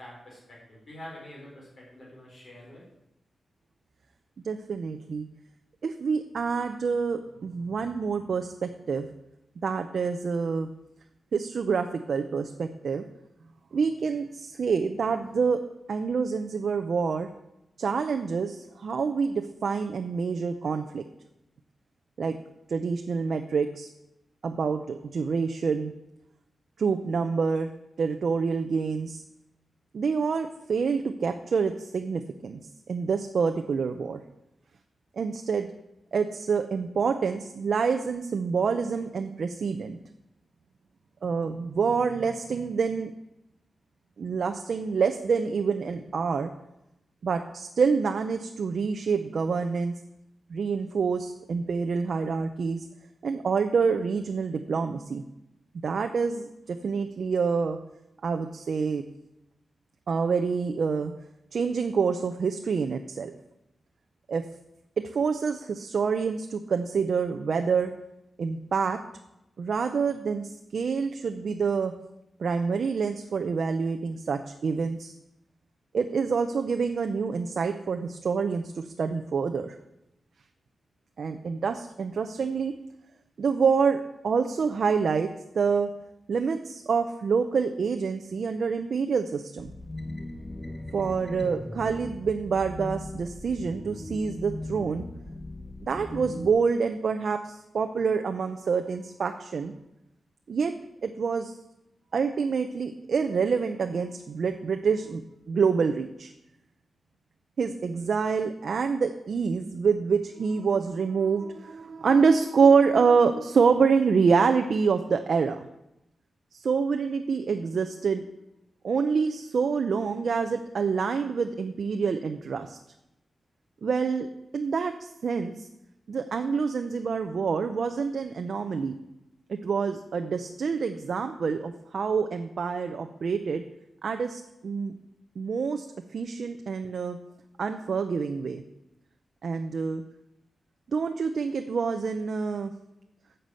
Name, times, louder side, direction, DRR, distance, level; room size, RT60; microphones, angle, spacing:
voice 1, 0.0-2.8, left 1 dB, 40° left, -5 dB, 4.1 m, -46 dB
voice 2, 4.4-5.3 5.8-9.1 9.6-10.7 11.3-13.0 13.7-15.6 15.9-17.3 17.8-21.0 22.2-22.3 22.7-23.9 24.4-25.9 26.8-27.7 28.0-29.2 29.9-32.6 32.9-34.2 35.2-35.7 36.1-40.0 41.2-43.1 44.2-46.5 47.2-49.9 50.5-52.9 53.2-55.2 55.8-57.8 58.2-59.0 60.1-61.1 61.5-63.3 64.3-64.4 65.0-67.9 68.4-69.0 69.6-71.9 72.4-75.1 75.9-79.7 81.2-82.7 83.4-85.3 85.5-85.9 86.3-89.7 90.9-95.1 95.8-99.7 100.5-100.7 101.0-101.5 102.1-106.3 107.6-115.6 116.5-118.2 118.8-122.8 123.8-124.3 124.5-125.7 126.1-129.0 129.5-133.6 134.0-134.9 135.4-135.9 136.1-137.2 137.6-138.6 139.4-140.0 140.9-142.7, right 5 dB, 60° right, 6 dB, 0.6 m, -27 dB
sound 1, 89.6-96.5, left 1 dB, 15° left, 1.0 m, -38 dB
9.5 x 6.7 x 7.7 m, 0.87 s
wide cardioid pair, 170°, 0 cm